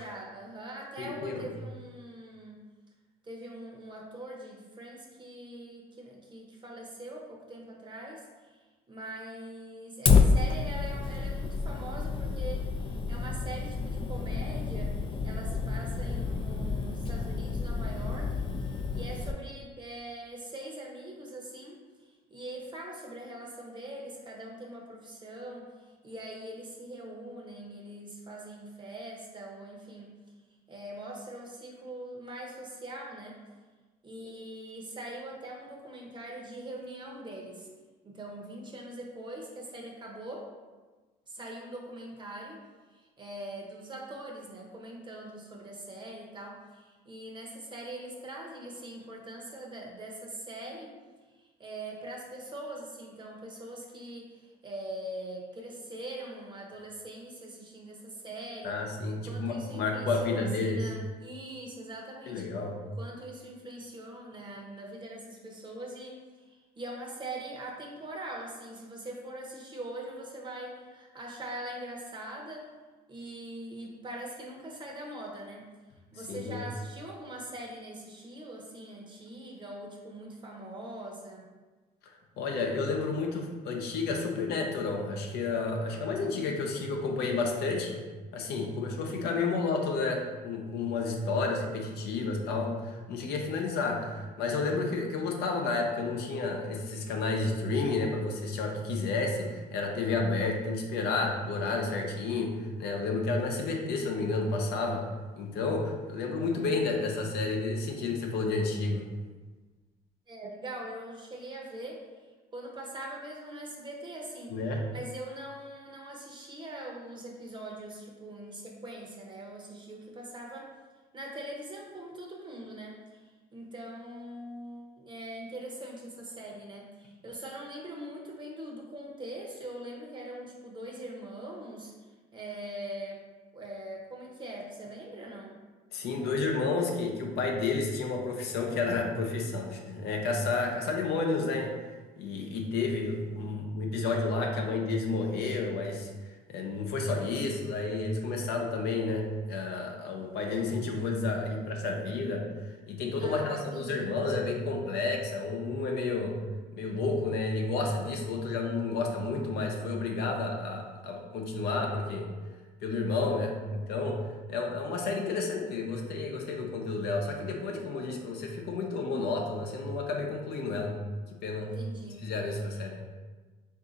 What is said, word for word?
Aham, até o- teve Entendeu? um, teve um, um ator de, de Friends que, que, que, que faleceu há pouco tempo atrás, mas essa série ela é, ela é muito famosa porque é uma série tipo de comédia, ela se passa em, nos Estados Unidos, Nova York, e é sobre é, seis amigos assim, e ele fala sobre a relação deles, cada um tem uma profissão, e aí eles se reúnem, eles fazem festa, ou enfim, é, mostra um ciclo mais social, né? E saiu até um documentário de reunião deles. Então, vinte anos depois que a série acabou, saiu um documentário é, dos atores, né, comentando sobre a série e tal. E nessa série eles trazem assim, a importância de, dessa série é, para as pessoas, assim, então, pessoas que é, cresceram na adolescência assistindo essa série, Ah, sim, o tipo, quanto ma- isso marcou a influenciou, vida assim, deles. na... Isso, Que exatamente. legal. O quanto isso influenciou, né, na vida dessas pessoas e, e é uma série atemporal, assim, se você for assistir hoje, você vai achar ela engraçada e, e parece que nunca sai da moda, né? Você já Sim. assistiu alguma série nesse estilo, assim, antiga ou, tipo, muito famosa? Olha, eu lembro muito antiga, Supernatural. Acho que é a, acho que é a mais antiga que eu assisti, que eu acompanhei bastante. Assim, começou a ficar meio monótono, né? Com, com umas histórias repetitivas e tal. Não cheguei a finalizar. Mas eu lembro que, que eu gostava na época, não tinha esses canais de streaming, né? Pra você assistir a hora que quisesse. Era T V aberta, tem que esperar o horário certinho, né? Eu lembro que era no S B T, se eu não me engano, passava. Então, eu lembro muito bem de- dessa série, nesse sentido que você falou de antigo. É legal, eu cheguei a ver quando passava mesmo no S B T, assim, Né? mas eu não, não assistia os episódios, tipo, em sequência, né? Eu assistia o que passava na televisão, como todo mundo, né? Então, é interessante essa série, né? Eu só não lembro muito bem do, do contexto, eu lembro que eram, tipo, dois irmãos, é, é, como é que é? Você lembra, não? Sim, dois irmãos que, que o pai deles tinha uma profissão que era profissão, é, caçar, caçar demônios, né? E, e teve um um episódio lá que a mãe deles morreu, mas é, não foi só isso. Daí eles começaram também, né? a- a- o pai deles incentivou eles a ir para essa vida. E tem toda uma Ah, relação dos sim. irmãos, é bem complexa. Um, um é meio, meio louco, né? Ele gosta disso, o outro já não gosta muito, mas foi obrigado a, a a continuar, porque pelo irmão, né? Então. É é uma série interessante, gostei, gostei do conteúdo dela. Só que depois, como eu disse pra você, ficou muito monótono, assim, eu não acabei concluindo ela. Que pena se Entendi. fizeram isso com a série.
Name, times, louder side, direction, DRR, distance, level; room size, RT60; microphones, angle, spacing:
voice 1, 0.0-2.6 3.2-8.6 8.9-21.8 22.1-25.7 26.0-30.1 30.7-33.4 34.0-37.7 38.0-40.5 41.3-42.6 42.9-50.9 51.4-58.8 59.1-62.5 62.8-72.6 73.1-75.7 76.1-81.5 110.3-112.0 112.5-120.7 121.1-131.9 132.3-133.2 133.5-135.6 153.2-154.2 171.6-172.3, right 1 dB, 25° right, -1 dB, 0.8 m, -42 dB
voice 2, 1.0-1.5 34.2-34.3 58.6-60.9 62.3-62.8 76.3-76.6 82.4-88.0 88.3-105.0 105.4-109.0 114.5-114.8 135.9-141.7 142.2-146.1 146.5-152.5 152.9-156.4 156.7-162.3 162.8-164.2 164.5-171.0 171.4-171.7 172.2-173.0, left 3 dB, 70° left, 1 dB, 0.7 m, -31 dB
Fire, 10.1-19.3, left 4 dB, 30° left, 0.3 m, -29 dB
3.7 x 2.7 x 3.9 m, 1.3 s
cardioid pair, 110°, 17 cm